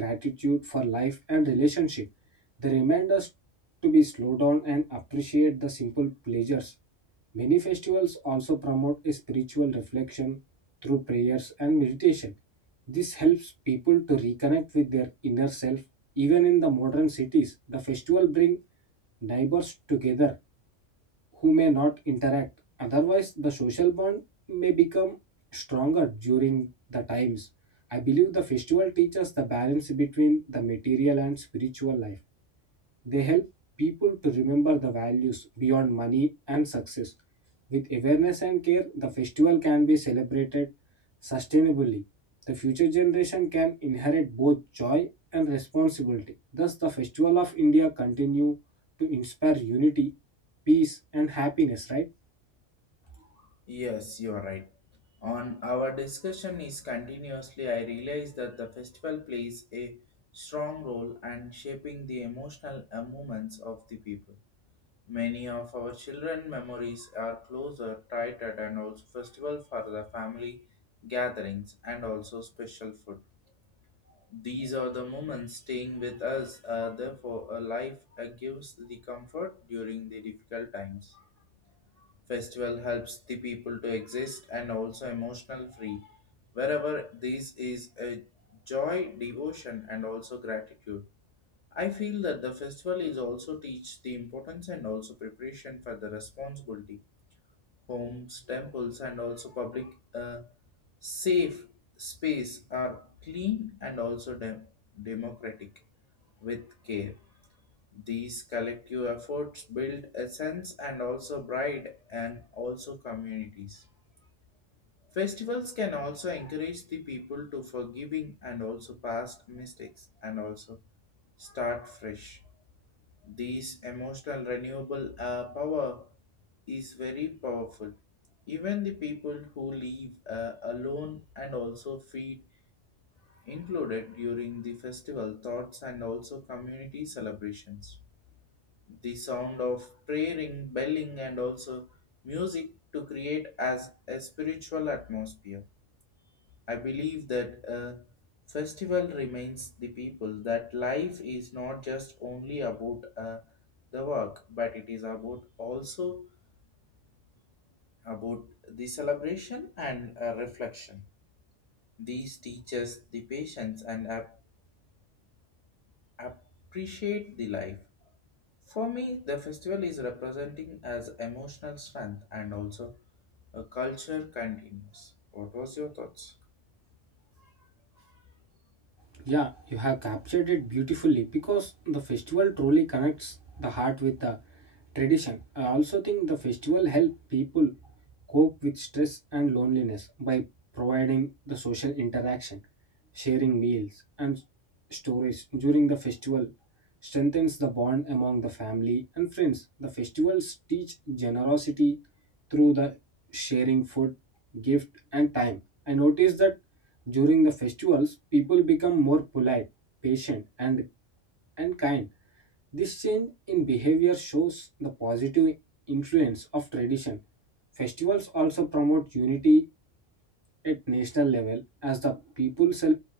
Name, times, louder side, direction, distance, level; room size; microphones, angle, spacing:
voice 1, 0.0-2.0 2.6-3.3 3.8-6.7 7.3-10.4 10.8-12.3 12.9-15.8 16.2-18.6 19.2-20.3 21.3-22.5 22.8-24.2 24.5-25.1 25.5-27.5 27.9-32.1 33.0-33.5 33.8-37.1 37.7-40.7 41.2-42.0 42.5-46.2 46.5-48.5 49.0-50.1 50.7-52.0 179.2-184.4 184.9-187.7 188.3-190.4 190.8-192.6 193.1-194.4 194.9-196.5 197.0-202.0 202.5-203.0 203.3-204.1 204.5-204.8 205.1-205.6 205.9-206.5 207.1-209.6 210.0-210.8 211.6-212.0 212.7-215.5 215.9-217.2 217.8-219.6 220.6-222.9, right 4 dB, 25° right, 0.8 m, -25 dB
voice 2, 53.2-54.7 55.2-60.0 60.3-64.4 65.1-70.6 71.0-73.2 74.3-81.2 82.3-86.2 86.5-88.3 88.7-91.1 91.7-97.0 97.9-100.5 101.0-101.7 102.0-104.7 104.9-105.7 106.4-107.2 107.9-113.8 115.1-120.8 121.4-122.4 123.2-126.1 126.7-127.9 128.5-132.4 133.4-138.0 138.9-141.9 142.2-145.6 146.7-148.1 148.5-153.4 153.9-156.3 158.0-161.0 162.0-164.4 166.2-166.4 166.7-167.8 168.7-172.9 173.5-176.3, left 5 dB, 55° left, 0.4 m, -35 dB
2.6 x 2.4 x 2.3 m
omnidirectional pair, 1.3 m